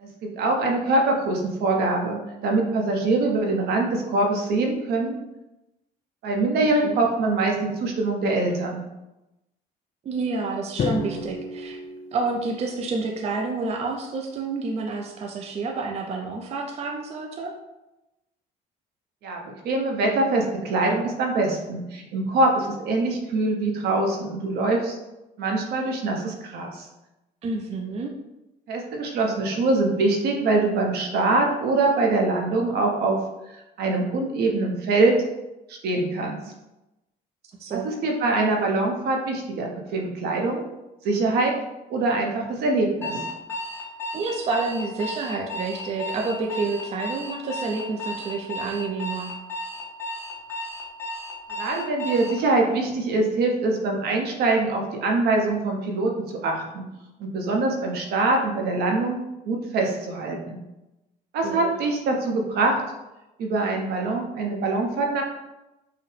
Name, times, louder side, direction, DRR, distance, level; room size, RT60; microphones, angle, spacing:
voice 1, 0.0-5.2 6.2-8.8 19.2-25.0 25.4-26.9 28.7-33.2 33.8-35.1 35.7-36.4 37.7-40.6 41.0-41.5 41.9-43.2 51.6-56.1 56.4-56.8 57.2-60.6 61.3-62.8 63.4-65.2, right 2 dB, 75° right, 1 dB, 0.8 m, -24 dB
voice 2, 6.6-7.0 10.0-11.8 12.1-17.5 27.4-28.1 37.6-37.9 44.1-49.3 61.4-61.7, right 3 dB, 40° right, 1 dB, 0.5 m, -29 dB
Drum, 10.8-12.9, left 3 dB, 40° left, 0.4 m, -31 dB
Alarm, 43.0-52.4, left 1 dB, 15° left, 1.2 m, -34 dB
4.7 x 2.1 x 3.2 m, 0.97 s
cardioid pair, 110°, 17 cm